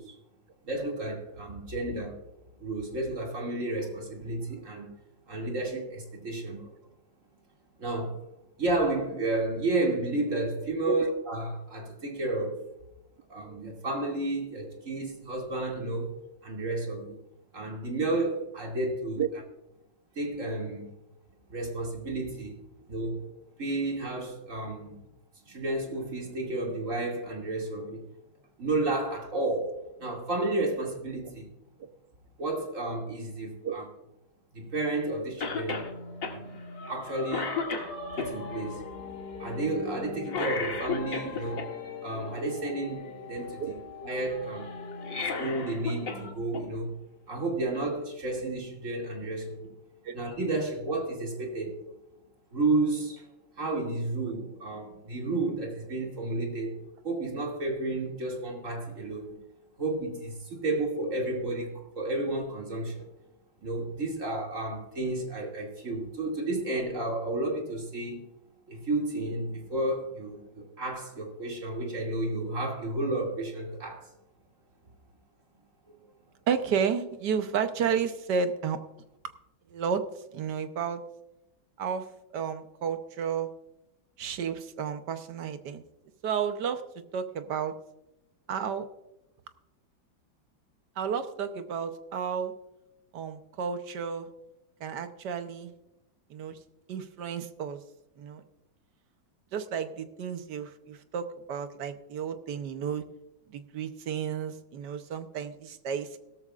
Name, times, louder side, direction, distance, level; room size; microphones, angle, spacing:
voice 1, 0.7-2.1 2.6-4.9 5.3-6.6 7.8-8.2 8.6-12.6 13.3-17.2 17.5-19.2 20.2-20.9 21.5-22.6 22.9-25.0 25.4-28.0 28.6-31.5 32.4-33.8 34.5-35.9 36.3-36.5 36.9-37.5 38.1-38.8 39.4-41.7 42.0-44.8 45.2-47.0 47.3-49.7 50.1-51.8 52.5-53.2 53.6-56.8 57.0-59.3 59.8-63.0 63.6-68.2 68.7-74.1 75.9-76.0, right 2 dB, 40° right, 2.8 m, -32 dB
Cough, 35.4-35.9 36.2-36.4 36.8-37.0 37.3-38.3 40.3-41.7 44.9-46.2 46.5-46.6 47.7-47.8, left 5 dB, 45° left, 1.8 m, -33 dB
sound 1, 35.7-46.3, left 4 dB, 75° left, 2.7 m, -41 dB
voice 2, 76.5-78.8 79.7-81.0 81.8-83.5 84.2-85.8 86.2-86.8 87.1-87.7 88.5-88.9 91.0-92.5 93.1-94.3 94.8-95.7 96.3-96.6 96.9-97.8 98.2-98.4 99.5-103.0 103.5-106.2, right 7 dB, 65° right, 1.4 m, -32 dB
17.0 x 13.5 x 2.4 m
omnidirectional pair, 2.1 m